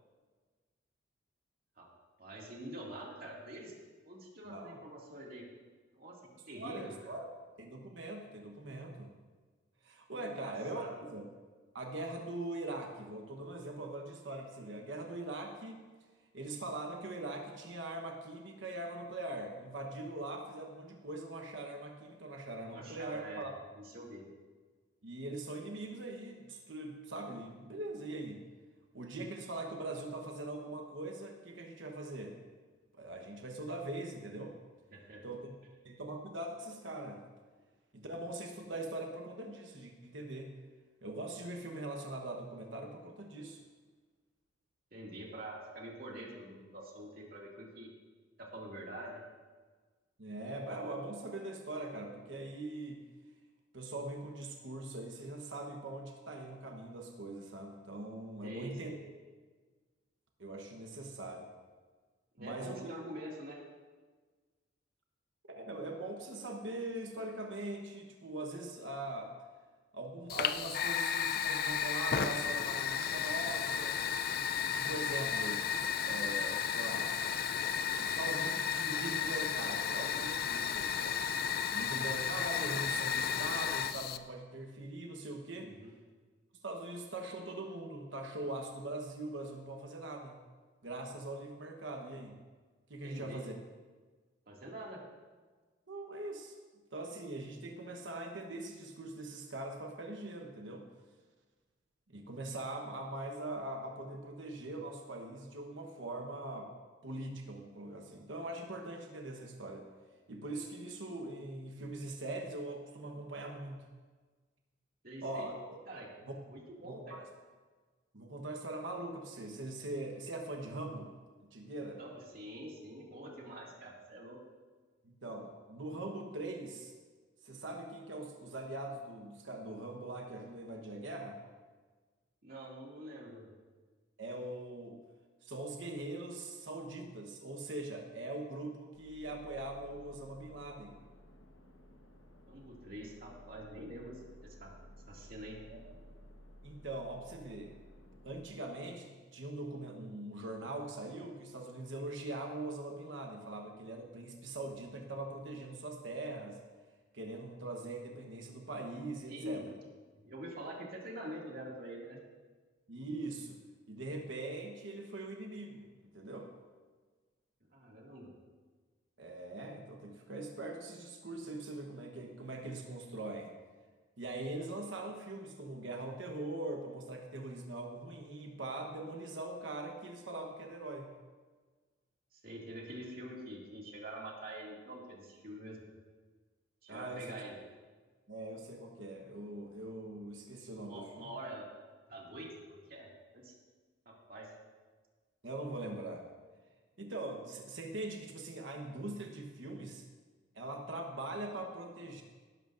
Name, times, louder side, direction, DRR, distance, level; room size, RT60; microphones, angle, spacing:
voice 1, 2.2-3.7 4.0-5.4 5.9-6.2 6.5-7.0 10.1-10.9 22.7-23.5 23.8-24.3 34.9-35.2 44.9-47.9 48.4-49.2 58.4-59.0 62.3-63.6 85.6-85.9 93.0-93.4 94.5-95.0 115.0-115.5 115.9-116.1 116.5-117.2 122.0-124.4 132.4-133.5 142.5-144.7 145.1-145.6 159.3-159.7 160.2-162.2 167.7-168.3 182.3-185.9 186.8-187.6 190.8-191.7 192.1-193.1 193.3-193.5 194.1-194.5, right 1 dB, 50° right, -2 dB, 2.3 m, -46 dB
voice 2, 4.4-4.8 6.5-7.3 7.6-9.1 9.8-11.3 11.7-15.8 16.3-23.5 25.0-28.4 28.9-32.4 32.9-34.5 35.2-35.5 35.8-37.2 37.9-40.5 41.0-43.6 50.2-53.0 53.7-58.9 60.4-61.5 62.4-62.9 65.5-69.3 69.9-74.0 74.7-75.6 76.0-77.2 77.9-81.3 81.7-85.7 86.6-90.4 90.8-92.4 92.9-93.6 95.9-96.6 96.9-100.9 102.1-106.7 107.0-109.9 110.3-113.8 115.2-115.8 116.3-116.4 116.8-117.3 118.1-121.1 121.5-122.0 125.0-126.9 127.4-131.4 134.2-135.0 135.4-140.9 145.7-145.9 146.6-147.8 148.2-156.6 157.1-159.6 162.9-163.6 163.9-165.9 166.1-166.5 169.2-173.5 174.2-181.1 186.9-187.3 188.3-191.3 195.4-196.2 197.0-200.0 200.5-202.2, right 2 dB, 80° right, 2 dB, 1.1 m, -42 dB
Fire, 70.3-84.2, left 7 dB, 55° left, 0.5 m, -33 dB
sound 1, 138.9-148.5, equal, 85° left, 1.3 m, -56 dB
17.5 x 11.0 x 2.6 m, 1.4 s
head